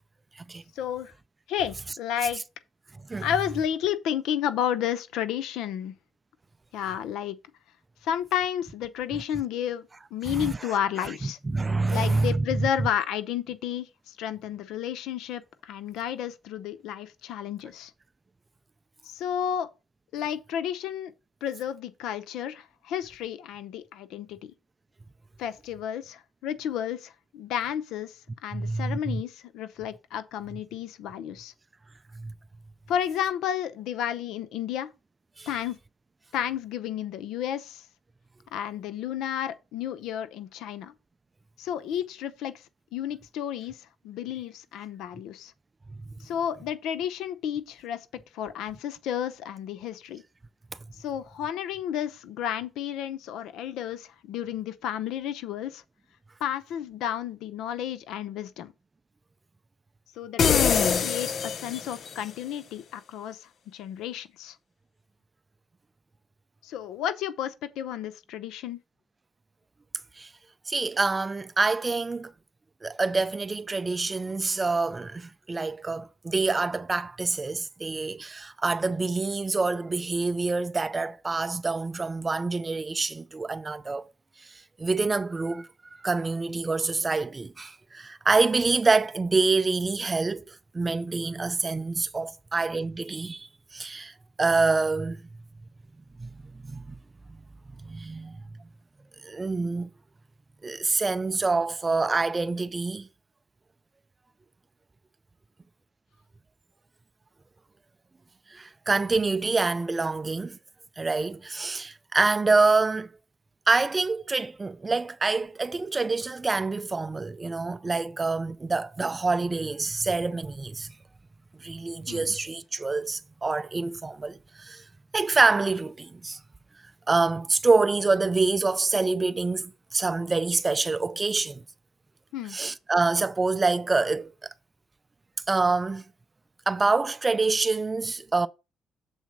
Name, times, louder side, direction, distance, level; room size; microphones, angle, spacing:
voice 1, 0.8-1.1 1.5-2.4 3.2-5.9 6.7-7.4 8.0-9.8 10.1-11.4 11.9-17.9 19.0-19.7 20.1-21.1 21.4-24.5 25.4-31.5 32.9-34.9 35.5-35.8 36.3-37.9 38.5-40.9 41.6-42.6 42.9-45.5 46.2-48.1 48.3-50.2 51.0-55.8 56.4-58.7 60.2-64.6 66.6-68.8 122.1-122.4 132.3-132.6, left 10 dB, 85° left, 0.7 m, -32 dB
voice 2, 10.2-10.6 11.2-12.7 28.5-29.2 32.2-32.3 35.4-35.5 46.1-46.2 70.2-70.3 70.7-72.3 72.8-84.1 84.4-85.7 86.0-94.1 94.4-95.2 96.2-96.3 96.6-96.9 97.3-97.4 97.8-98.4 99.2-99.9 100.6-103.1 108.5-110.6 111.0-113.1 113.7-120.9 121.6-124.8 125.1-126.4 127.1-131.6 132.5-134.5 135.5-136.0 136.7-138.5, right 3 dB, 20° right, 0.4 m, -26 dB
sound 1, 60.4-62.2, left 7 dB, 50° left, 0.7 m, -24 dB
7.2 x 4.0 x 5.9 m
cardioid pair, 110°, 0 cm